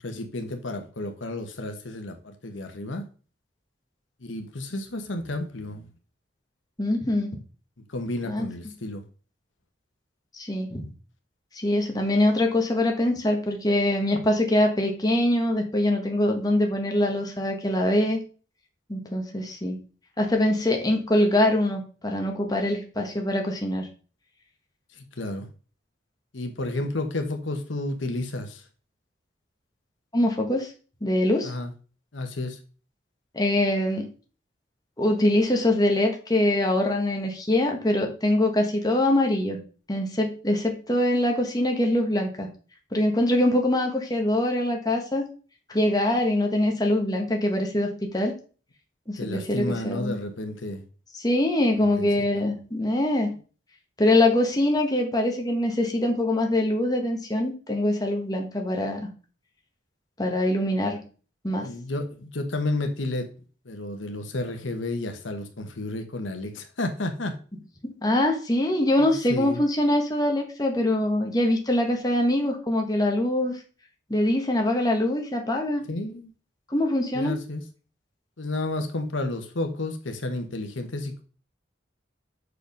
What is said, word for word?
recipiente para colocar los trastes en la parte de arriba. Y pues es bastante amplio. Uh-huh. Y combina ah, con el estilo. Sí. Sí, eso también es otra cosa para pensar, porque mi espacio queda pequeño, después ya no tengo dónde poner la losa que la ve. Entonces sí. Hasta pensé en colgar uno para no ocupar el espacio para cocinar. Sí, claro. Y por ejemplo, ¿qué focos tú utilizas? ¿Cómo focos? ¿De luz? Ajá, así es. Eh, utilizo esos de L E D que ahorran energía, pero tengo casi todo amarillo, excepto en la cocina, que es luz blanca, porque encuentro que es un poco más acogedor en la casa llegar y no tener esa luz blanca que parece de hospital. Entonces Te prefiero que lastima, sea... ¿no? De repente. Sí, como que... Eh. Pero en la cocina, que parece que necesita un poco más de luz, de tensión, tengo esa luz blanca para, para iluminar más. Yo, yo también metí L E D, pero de los R G B, y hasta los configuré con Alexa. Ah, sí, yo no sé sí. cómo funciona eso de Alexa, pero ya he visto en la casa de amigos como que la luz, le dicen apaga la luz y se apaga. Sí. ¿Cómo funciona? Gracias. Pues nada más compra los focos que sean inteligentes y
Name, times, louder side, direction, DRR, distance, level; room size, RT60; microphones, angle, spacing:
voice 1, 0.0-3.0 4.2-5.9 7.9-9.0 25.0-25.5 26.3-28.6 31.4-31.7 32.1-32.6 49.2-50.8 51.8-52.1 61.6-63.3 63.6-67.4 69.0-69.6 75.9-76.3 77.1-77.6 78.4-81.2, left 2 dB, 85° left, 6 dB, 1.2 m, -31 dB
voice 2, 6.8-7.3 8.3-8.5 10.3-10.9 11.6-18.2 18.9-19.8 20.2-23.9 30.1-30.7 31.0-31.5 33.3-34.1 35.0-39.6 39.9-42.5 42.9-45.3 45.7-48.3 49.1-50.1 51.1-53.3 54.0-59.1 60.2-61.0 61.4-61.7 67.8-73.6 74.1-75.8 76.7-77.4, left 1 dB, 20° left, 2 dB, 1.5 m, -23 dB
6.7 x 5.0 x 5.2 m, 0.37 s
head